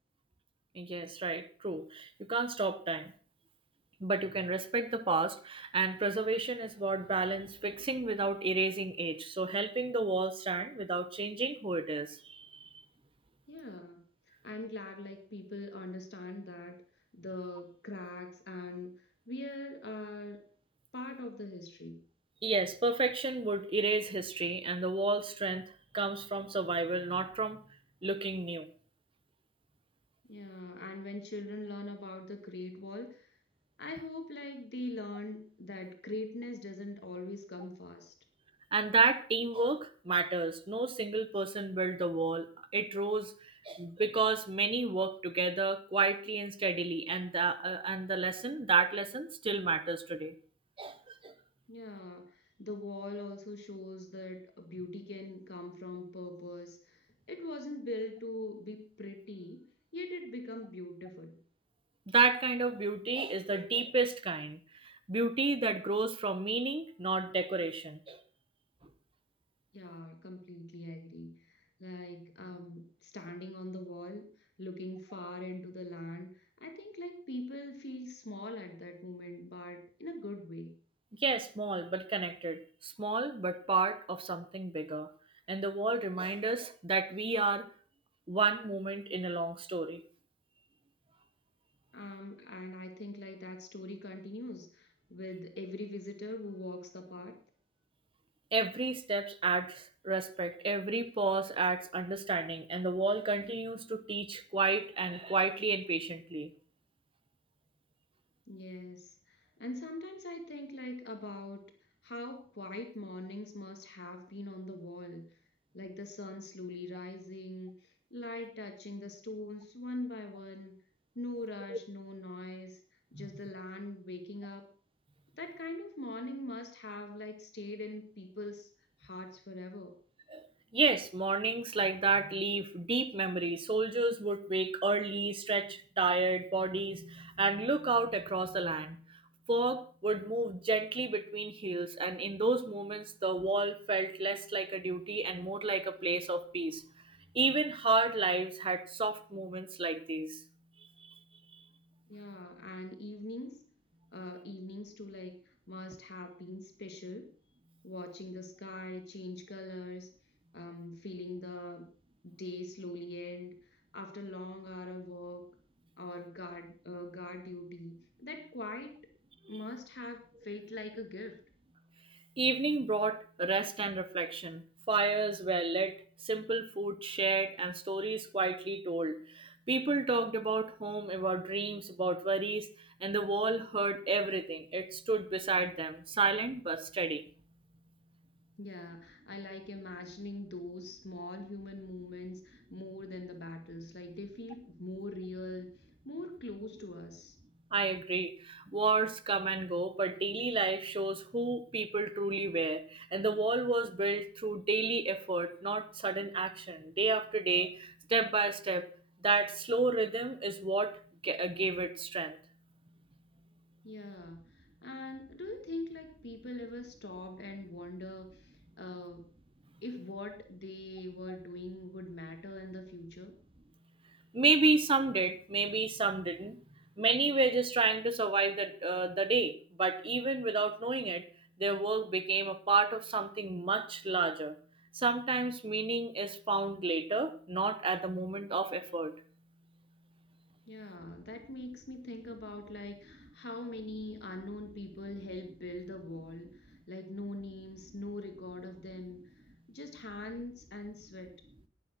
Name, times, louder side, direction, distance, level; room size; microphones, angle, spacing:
voice 1, 0.7-3.1 4.0-12.7 22.4-25.6 25.9-27.6 28.0-28.7 38.7-42.5 42.7-43.3 43.6-50.3 50.8-51.0 51.2-51.3 62.1-68.2 81.2-85.1 85.5-87.7 88.3-90.0 98.5-106.5 121.7-121.8 123.1-123.3 130.3-130.5 130.7-139.0 139.5-146.8 147.3-150.4 151.0-151.1 172.4-176.0 176.2-182.7 183.0-187.2 197.7-208.8 209.2-210.9 211.2-212.4 224.3-226.6 227.0-231.2 231.6-234.6 234.9-239.1, right 3 dB, 30° right, 0.9 m, -31 dB
voice 2, 13.5-14.0 14.4-16.8 17.1-20.5 20.9-22.0 30.3-33.3 33.8-38.1 51.7-61.4 69.7-74.3 74.6-80.7 91.9-97.4 108.5-111.6 112.0-115.2 115.7-120.8 121.2-122.8 123.1-124.6 125.3-128.7 129.0-130.0 152.1-153.7 154.1-155.3 155.7-157.3 157.8-160.1 160.5-161.9 162.2-163.6 163.9-165.5 166.0-169.0 169.5-171.3 188.6-195.7 196.0-197.4 213.8-219.3 219.8-223.4 240.7-249.2 249.7-251.3, left 2 dB, 65° left, 2.0 m, -43 dB
11.5 x 10.0 x 6.0 m
head